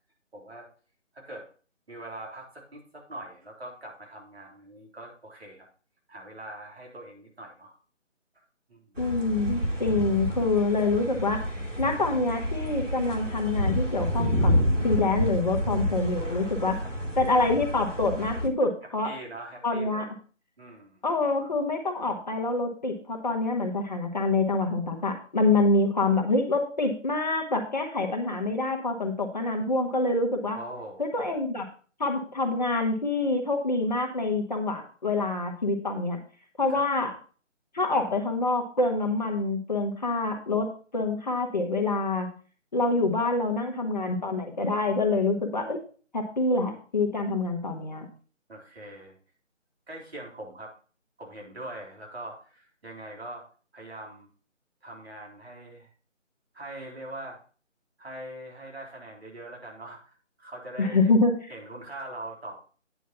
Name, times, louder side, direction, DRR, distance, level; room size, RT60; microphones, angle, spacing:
voice 1, 0.3-0.7 1.1-1.5 1.9-5.7 6.1-7.7 8.3-8.4 8.7-9.0 16.7-16.9 19.0-20.1 20.6-21.0 30.5-31.0 36.7-36.8 48.5-49.2 49.9-50.7 51.2-53.4 53.7-54.3 54.8-55.9 56.5-57.4 58.0-61.2 61.5-62.6, right 1 dB, 55° right, -1 dB, 3.7 m, -42 dB
voice 2, 9.0-11.4 11.8-14.5 14.8-16.8 17.2-19.1 19.6-20.1 21.0-30.6 31.0-31.7 32.0-36.2 36.6-37.1 37.7-42.3 42.7-45.8 46.1-48.1 60.8-61.5, left 2 dB, 35° left, 4 dB, 1.2 m, -26 dB
sound 1, 9.0-18.5, equal, 80° right, 2.5 m, -29 dB
9.4 x 5.0 x 5.6 m, 0.40 s
figure-of-eight pair, 160°, 38 cm